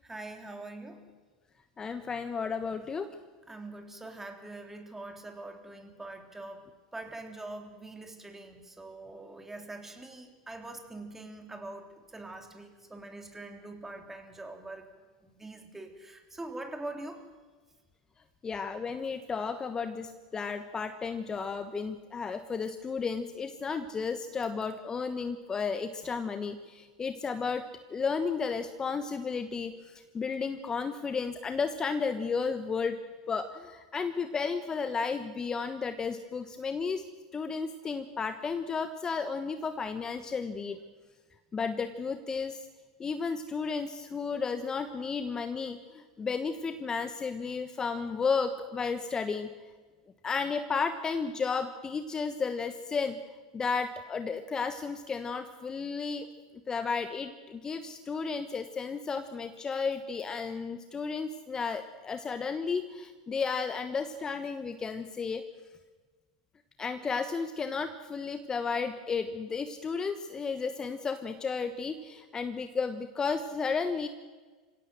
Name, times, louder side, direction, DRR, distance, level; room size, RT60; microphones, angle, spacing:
voice 1, 0.0-1.0 3.5-6.6 6.9-14.9 15.2-17.2, right 2 dB, 10° right, 4 dB, 3.6 m, -43 dB
voice 2, 1.8-3.1 18.4-33.0 33.3-37.0 37.3-40.8 41.5-42.6 43.0-49.5 50.2-53.2 53.5-56.3 56.7-65.4 66.8-74.1, left 5 dB, 25° left, 9 dB, 1.2 m, -33 dB
25.5 x 17.0 x 7.8 m, 1.4 s
hypercardioid pair, 90°, 3 cm